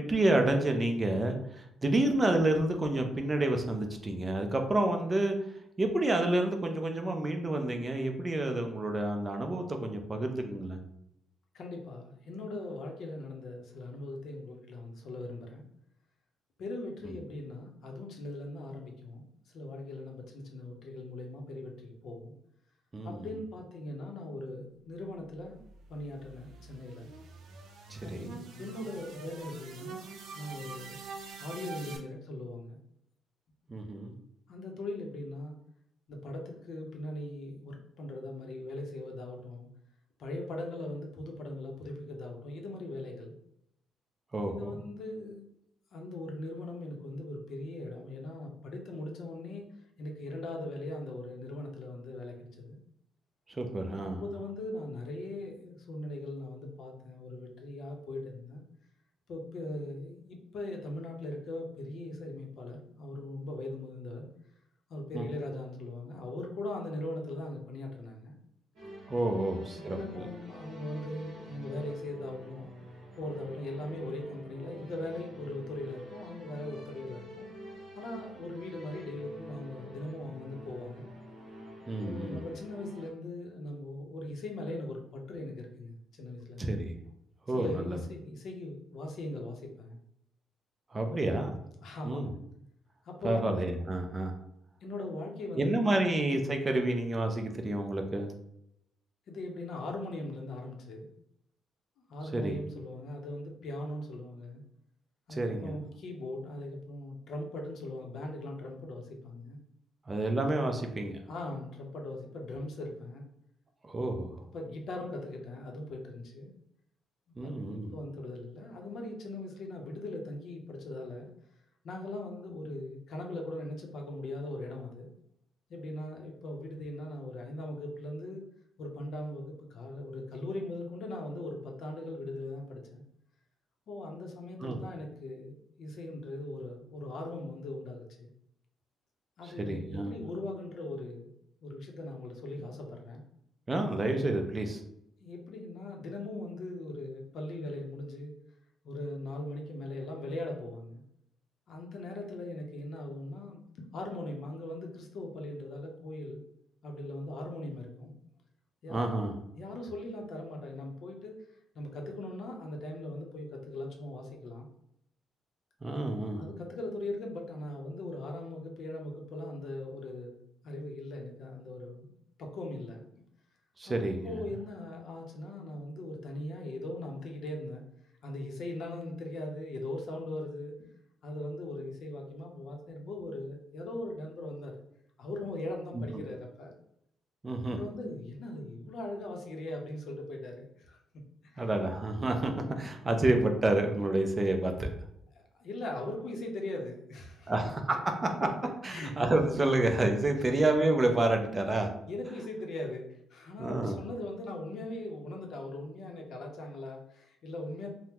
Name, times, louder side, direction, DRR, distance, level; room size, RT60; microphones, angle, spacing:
voice 1, 0.0-5.4 5.8-10.8 22.9-23.3 27.9-28.3 33.7-34.1 44.3-44.8 53.5-54.2 65.1-65.3 69.1-70.0 81.9-82.4 86.6-86.9 87.5-88.0 90.9-91.6 92.0-92.3 93.2-94.4 95.6-98.3 102.3-102.6 105.3-105.7 110.1-111.2 113.8-114.3 117.4-117.9 134.6-134.8 139.4-140.2 143.7-144.8 158.9-159.3 165.8-166.4 173.8-174.4 185.9-186.0 187.4-187.8 191.6-194.9 197.5-198.0 198.8-201.9 203.6-204.0, right 2 dB, 20° right, 4 dB, 0.4 m, -29 dB
voice 2, 11.5-15.6 16.6-19.3 19.5-22.3 23.0-25.6 25.9-27.1 28.0-31.0 31.4-32.8 34.5-35.6 36.1-39.7 40.2-43.4 44.5-45.4 45.9-49.7 50.0-52.8 54.2-58.6 59.3-64.3 64.9-68.3 69.3-72.7 73.2-77.5 77.9-81.1 82.0-86.8 87.5-90.0 91.1-91.4 91.8-92.4 93.0-93.5 94.8-96.0 99.3-101.1 102.1-104.6 105.3-109.6 111.3-113.2 114.5-116.5 117.4-121.3 121.8-125.1 125.7-128.5 128.8-133.0 133.9-138.3 139.4-141.3 141.6-143.2 145.2-148.3 148.8-151.0 151.7-153.6 153.9-156.4 156.8-158.2 158.8-161.4 161.7-164.7 166.4-173.0 173.8-173.9 174.2-177.8 178.2-180.7 181.2-184.7 185.2-186.7 187.7-191.0 191.4-191.7 193.1-193.2 195.6-197.6 197.9-198.0 198.8-199.1 200.4-200.5 202.0-207.9, left 2 dB, 55° left, 2 dB, 0.6 m, -40 dB
sound 1, 25.6-32.0, right 4 dB, 85° right, 0.4 m, -46 dB
sound 2, 68.8-83.1, equal, 55° right, 0.9 m, -48 dB
3.5 x 2.0 x 2.9 m, 0.75 s
cardioid pair, 170°, 0 cm